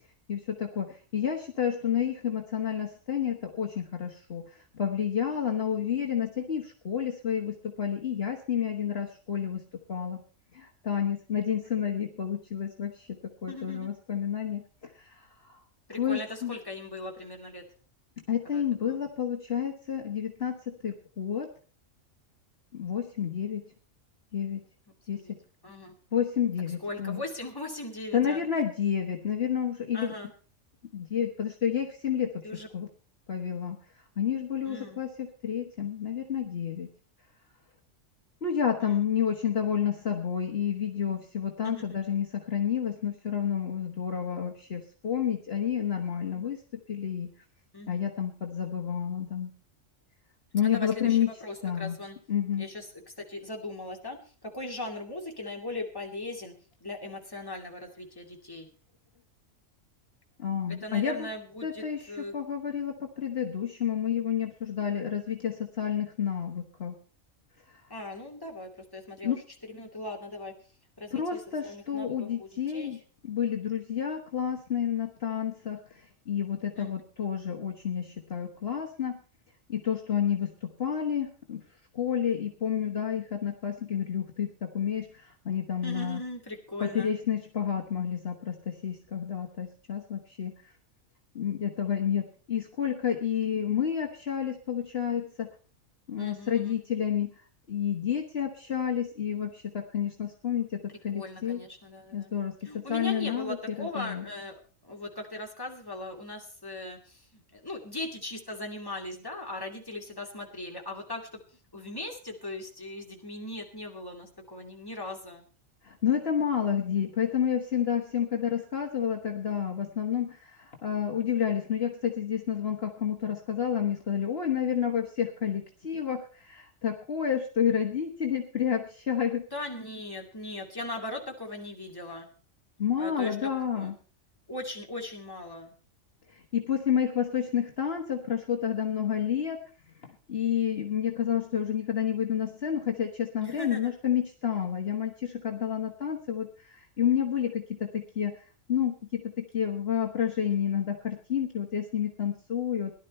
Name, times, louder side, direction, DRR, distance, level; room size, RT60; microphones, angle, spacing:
voice 1, 0.3-4.4 4.7-9.6 9.9-10.2 10.5-14.6 15.0-15.6 16.0-16.5 18.3-21.5 22.7-23.7 24.3-24.6 25.1-25.4 26.1-27.2 28.1-30.1 30.9-32.9 33.3-33.8 34.2-36.9 38.4-46.6 46.9-47.3 47.9-49.5 50.5-51.3 51.6-51.9 52.3-52.7 60.4-61.3 61.6-66.9 69.2-69.4 71.1-73.0 73.2-76.0 76.3-79.2 79.7-81.6 81.9-86.2 86.8-90.5 91.3-95.5 96.1-97.3 97.7-101.6 102.1-104.3 115.8-129.5 132.8-133.9 136.5-139.6 140.3-148.4 148.7-152.9, left 8 dB, 50° left, 2 dB, 1.6 m, -30 dB
voice 2, 13.5-13.9 15.9-17.6 18.5-19.0 25.1-25.4 25.6-26.0 26.8-28.6 29.9-30.3 32.4-32.7 34.6-35.0 38.8-39.0 41.6-42.0 47.7-48.1 50.6-52.2 52.6-52.9 53.2-56.5 56.8-58.7 60.7-62.4 67.9-70.5 71.0-73.0 76.8-76.9 85.8-87.1 96.2-96.8 101.1-102.3 102.6-111.4 111.7-115.4 129.5-132.3 133.0-133.9 134.5-135.7 143.4-143.9, left 2 dB, 15° left, 0 dB, 2.6 m, -39 dB
17.0 x 11.5 x 4.4 m, 0.40 s
omnidirectional pair, 1.3 m